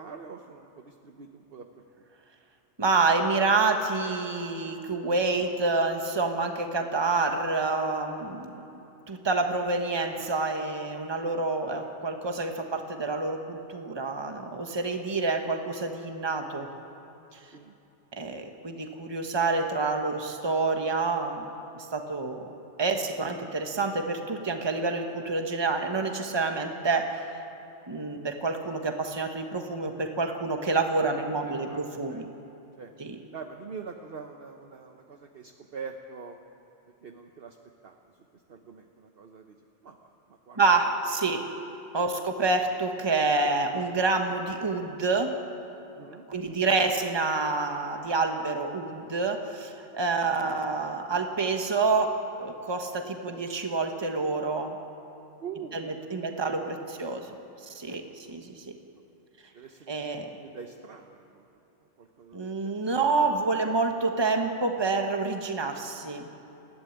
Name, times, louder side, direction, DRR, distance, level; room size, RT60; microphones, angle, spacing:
voice 1, 0.0-1.8 5.1-5.3 11.6-11.9 17.5-17.7 31.1-32.3 32.8-32.9 33.3-36.4 37.0-37.6 37.8-38.0 38.5-39.6 39.8-40.6 46.0-46.3 55.4-56.1 56.4-57.0 59.5-60.1 60.4-61.5 62.0-62.8, right 5 dB, 55° right, 4 dB, 1.1 m, -44 dB
voice 2, 2.8-8.5 9.1-16.7 17.3-17.4 18.1-21.5 21.8-22.5 22.8-27.3 27.9-32.2 33.0-33.2 40.6-41.4 41.9-45.3 46.3-54.8 55.7-57.4 57.7-58.6 59.9-60.3 62.3-66.3, right 3 dB, 20° right, 4 dB, 1.3 m, -28 dB
21.0 x 15.0 x 10.0 m, 3.0 s
omnidirectional pair, 1.2 m